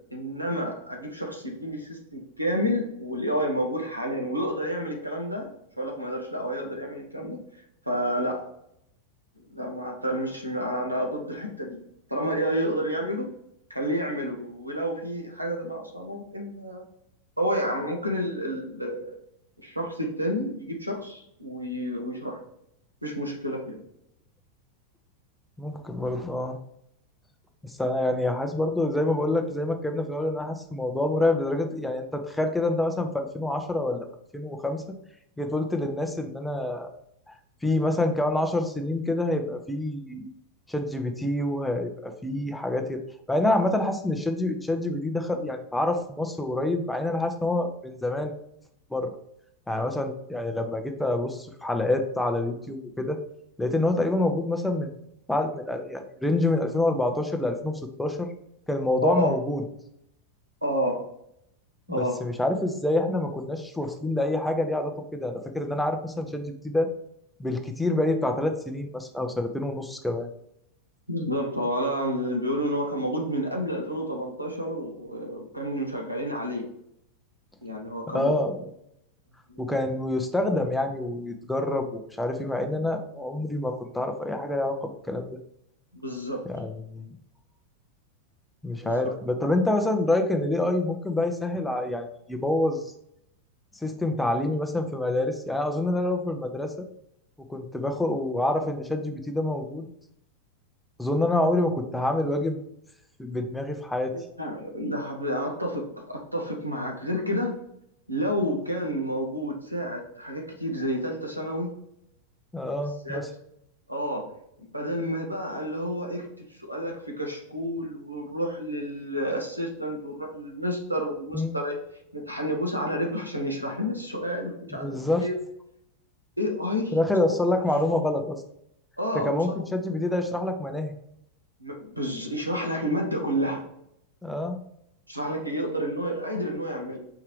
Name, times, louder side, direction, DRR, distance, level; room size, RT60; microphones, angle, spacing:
voice 1, 0.1-5.5 5.8-7.4 7.9-8.5 9.5-11.8 12.1-13.3 13.7-16.8 17.4-19.1 19.6-22.4 23.0-23.8 59.0-59.3 60.6-61.0 61.9-62.2 71.1-76.7 77.6-78.4 79.5-79.6 85.9-86.5 88.8-89.1 104.1-107.6 108.1-111.7 113.0-113.3 113.9-114.3 114.7-121.8 122.1-125.3 126.4-126.9 127.3-127.4 127.9-128.0 129.0-129.4 131.6-133.7 135.1-137.0, equal, 85° right, 1 dB, 0.9 m, -30 dB
voice 2, 25.6-26.6 27.6-34.1 34.3-34.8 35.4-36.9 37.6-40.3 40.7-43.0 43.3-48.3 48.9-49.1 49.7-53.2 53.6-54.9 55.3-58.3 58.7-59.6 61.9-66.9 67.4-70.3 78.1-78.7 79.6-85.3 86.4-87.2 88.6-92.9 93.8-96.7 97.5-99.9 101.0-102.6 103.2-104.1 112.5-113.3 121.3-121.6 124.7-125.3 126.9-128.4 129.1-130.9 134.2-134.6, left 2 dB, 5° left, 5 dB, 0.5 m, -27 dB
4.7 x 2.8 x 3.2 m, 0.75 s
figure-of-eight pair, 90°, 0 cm